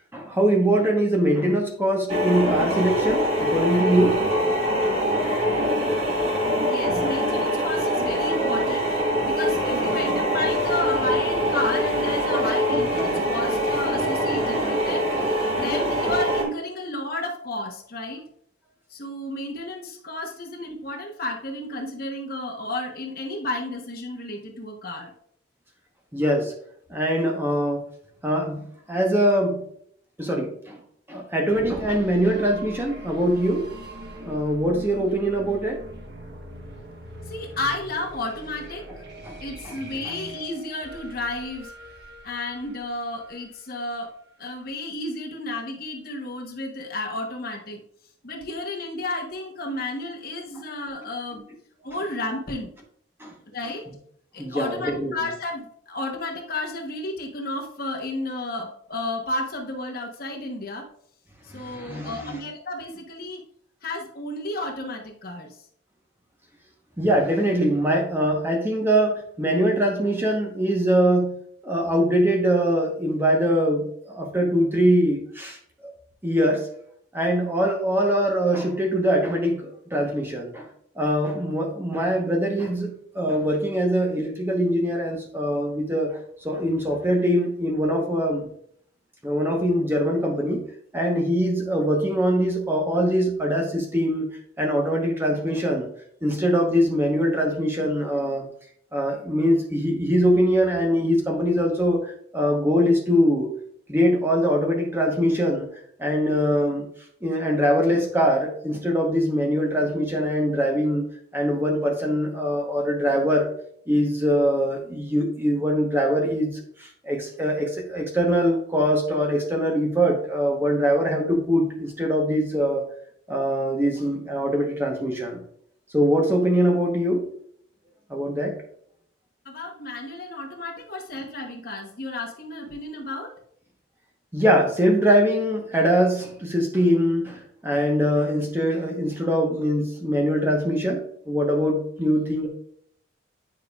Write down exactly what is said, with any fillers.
How important is the maintenance cost in car selection according to you? Yes, maintenance cost is very important because if you end up buying a high-end car and there's a high maintenance cost uh, associated with it, then you are incurring a lot of cost, right? So maintenance cost is an important factor in considering uh, or in any buying decision related to a car. Yes, and uh, uh, as a sorry, uh, automatic and manual transmission about you. Uh, what's your opinion about it? See, I love automatic. It's way easier to drive and uh, it's uh, uh, way easier to navigate the roads with uh, automatic. But here in India, I think uh, manual is uh, uh, more rampant, right? Yeah, Automatic cars definitely. have automatic cars have really taken off uh, in uh, uh, parts of the world outside India. So uh, America basically has only automatic cars. Yeah, definitely. My, uh, I think uh, manual transmission is uh, uh, outdated uh, in by the after two three years, and all all are uh, shifted to the automatic transmission. Uh, m- my brother is uh, working as an electrical engineer and uh, with a so in software team in one of um, uh, one of in German company, and he is uh, working on this uh, all this A D A S system and automatic transmission instead of this manual transmission. Uh, uh, means he, his opinion and his company's also uh, goal is to create all the automatic transmission and um, and driverless car instead of this manual transmission and driving, and one person uh, or a driver is uh, you, one driver is ex, uh, ex, external cost or external effort uh, one driver have to put instead of this uh, uh, this uh, automatic transmission. So what's opinion about you about that? About manual and automatic or self-driving cars? You're asking my opinion about? Yeah, self-driving A D A S system and uh, instead instead of means manual transmission. What about you think?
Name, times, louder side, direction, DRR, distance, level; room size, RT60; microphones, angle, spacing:
voice 1, 0.1-4.3 6.4-6.6 7.0-7.1 8.3-8.4 26.1-26.5 26.9-27.8 28.2-29.7 30.2-30.8 31.1-33.7 34.2-35.8 39.2-39.4 39.6-39.8 40.0-40.1 53.2-53.3 54.4-55.1 61.5-62.4 67.0-75.9 76.2-76.7 77.1-80.7 81.0-86.2 86.4-88.5 89.2-90.6 90.9-94.3 94.6-95.9 96.2-98.4 98.9-103.5 103.9-105.7 106.0-106.9 107.2-111.0 111.3-113.5 113.9-122.8 123.3-125.4 125.9-127.3 128.1-128.5 134.3-142.5, equal, 10° right, 1 dB, 1.0 m, -23 dB
sound 1, 2.1-16.4, equal, 35° right, 1.6 m, -24 dB
voice 2, 6.6-8.9 9.2-18.2 18.9-25.1 37.3-38.9 39.2-41.7 42.2-47.8 48.2-51.4 51.8-52.7 53.5-53.9 54.3-60.9 61.5-63.4 63.8-65.6 124.0-124.1 129.4-133.4, left 2 dB, 55° left, 2 dB, 1.0 m, -32 dB
sound 2, 31.5-44.2, right 1 dB, 60° right, 1.1 m, -42 dB
9.3 x 5.0 x 2.4 m, 0.65 s
head